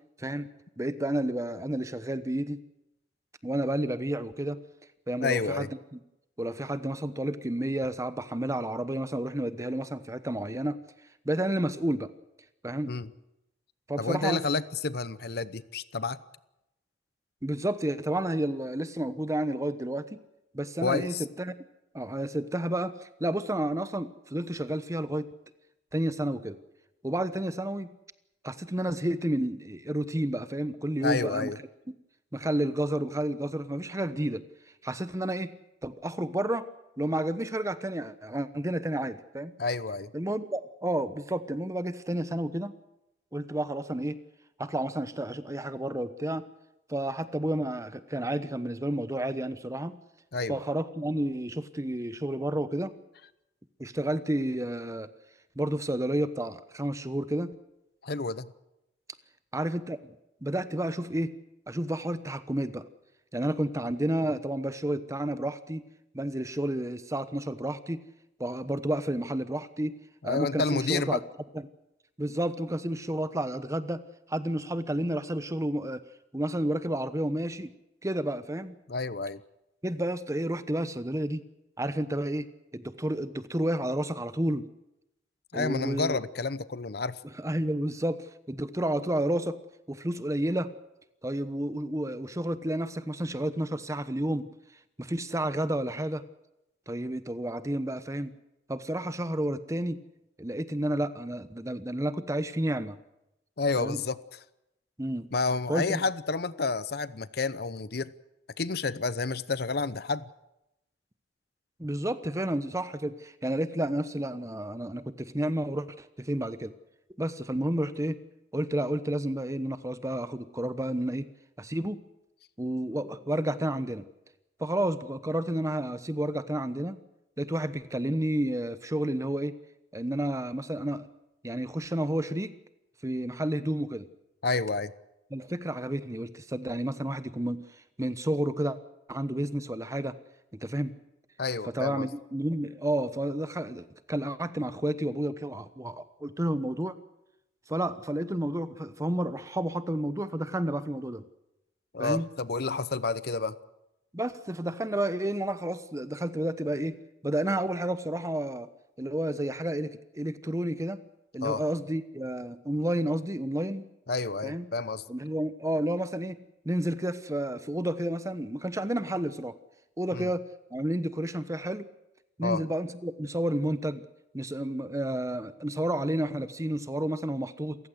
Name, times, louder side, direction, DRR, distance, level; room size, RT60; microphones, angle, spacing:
voice 1, 0.8-2.6 3.4-4.6 5.1-5.7 5.9-6.0 6.4-10.7 11.2-12.1 12.6-12.9 13.9-14.4 17.4-20.1 20.5-21.5 21.9-25.3 25.9-26.6 27.0-27.9 28.4-31.5 32.3-34.4 34.8-35.5 35.8-36.7 37.0-39.5 40.1-42.7 43.3-44.2 44.6-46.4 46.9-50.0 50.5-53.0 53.8-55.1 55.6-57.5 59.5-60.2 60.4-61.3 61.7-62.9 63.3-65.8 66.1-68.0 68.4-69.9 70.2-71.2 71.5-71.6 72.2-74.0 74.3-76.0 76.3-77.7 78.0-78.7 79.8-81.4 81.8-82.4 82.7-84.7 85.5-86.2 87.4-89.6 89.9-90.7 91.2-94.5 95.0-96.2 96.9-98.3 98.7-100.0 100.4-103.0 103.8-104.0 105.0-105.3 105.7-106.0 111.8-116.7 117.2-118.2 118.5-121.3 121.6-122.0 122.6-124.1 124.6-127.0 127.4-129.5 129.9-131.1 131.4-132.5 133.0-134.1 135.3-137.6 138.0-138.8 139.1-140.2 140.5-140.9 141.7-147.0 147.7-151.2 152.0-152.3 154.1-157.0 157.2-158.7 159.0-161.0 161.3-163.9 164.4-164.6 165.1-166.4 166.6-169.5 170.0-171.9 172.4-174.0 174.3-177.8, right 1 dB, 15° right, 13 dB, 1.0 m, -31 dB
voice 2, 5.2-5.7 12.9-13.1 14.0-16.2 20.8-21.2 31.0-31.6 39.6-40.1 50.3-50.6 58.0-58.5 70.2-71.2 78.9-79.4 85.5-87.2 103.6-104.4 105.3-108.1 108.6-110.2 134.4-134.9 141.4-142.1 151.9-153.6 161.4-161.6 164.1-165.0 170.1-170.3 172.4-172.6, left 3 dB, 60° left, 17 dB, 0.8 m, -30 dB
28.0 x 15.5 x 8.0 m, 0.88 s
head